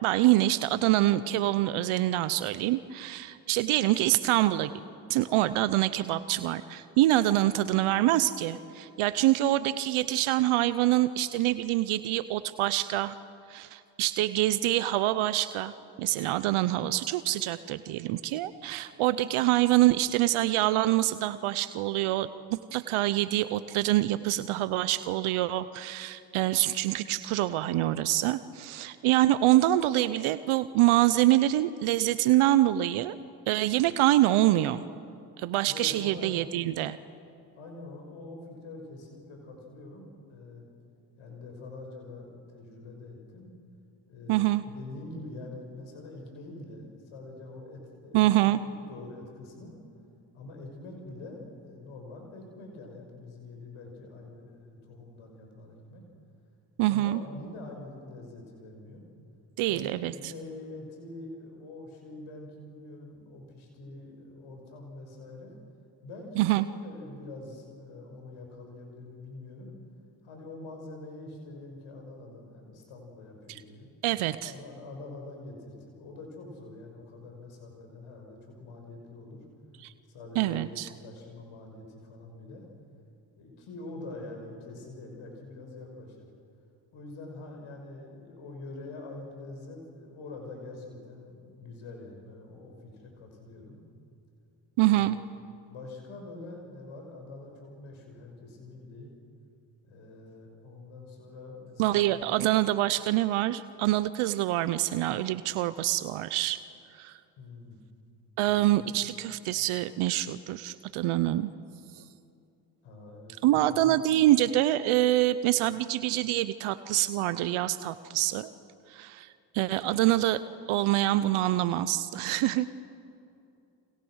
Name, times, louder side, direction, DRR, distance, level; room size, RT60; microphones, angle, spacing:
voice 1, 0.0-4.7 5.1-13.2 13.5-15.7 16.0-33.2 33.5-34.8 35.4-37.0 44.3-44.6 48.1-48.6 56.8-57.2 59.6-60.1 66.4-66.7 73.5-73.6 74.0-74.5 79.8-79.9 80.4-80.9 94.8-95.2 101.8-106.6 107.0-107.1 108.4-111.5 113.4-118.5 118.9-119.3 119.5-120.4 120.7-122.7, right 15 dB, 80° right, 14 dB, 0.8 m, -25 dB
voice 2, 35.6-36.8 37.5-40.7 41.2-43.5 44.1-49.8 50.3-56.1 56.8-59.0 59.7-65.5 66.0-69.8 70.2-73.9 74.4-79.4 80.1-82.7 83.4-86.3 86.9-93.8 94.9-95.2 95.7-99.1 99.8-102.3 107.4-107.8 108.5-108.9 112.8-114.0, left 2 dB, 75° left, 2 dB, 6.2 m, -45 dB
29.5 x 26.5 x 6.4 m, 2.6 s
supercardioid pair, 45°, 49 cm